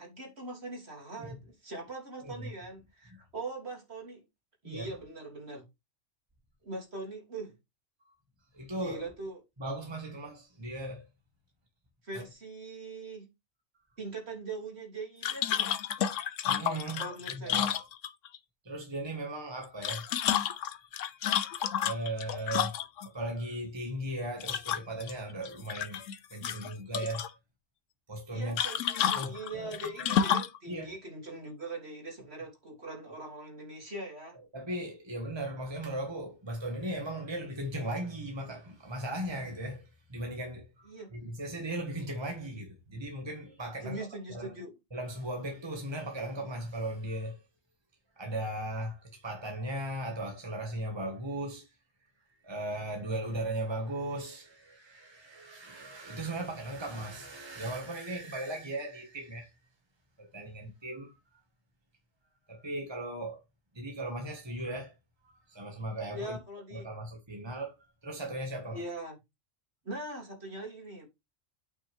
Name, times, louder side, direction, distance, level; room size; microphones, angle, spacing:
voice 1, 0.0-4.2 4.6-5.6 6.6-7.5 8.7-9.4 12.0-13.3 14.0-15.7 17.0-17.7 28.3-34.4 40.9-41.1 43.8-44.7 66.1-66.9 68.7-69.2 69.9-71.1, right 2 dB, 55° right, 3.4 m, -41 dB
voice 2, 8.5-9.1 9.6-11.1 12.1-12.2 16.5-17.7 18.6-20.7 21.8-26.0 26.3-27.3 28.1-28.6 29.2-29.8 30.7-31.0 34.5-44.5 44.9-47.4 48.2-51.7 52.4-59.5 60.2-61.1 62.5-63.4 63.7-64.9 65.2-66.4 66.7-67.7 68.0-68.8, right 1 dB, 20° right, 1.9 m, -37 dB
sound 1, 15.2-18.4 19.6-23.1 24.4-25.1 25.5-26.2 26.4-27.3 28.6-30.6, left 9 dB, 75° left, 1.1 m, -30 dB
8.8 x 6.1 x 3.6 m
omnidirectional pair, 1.3 m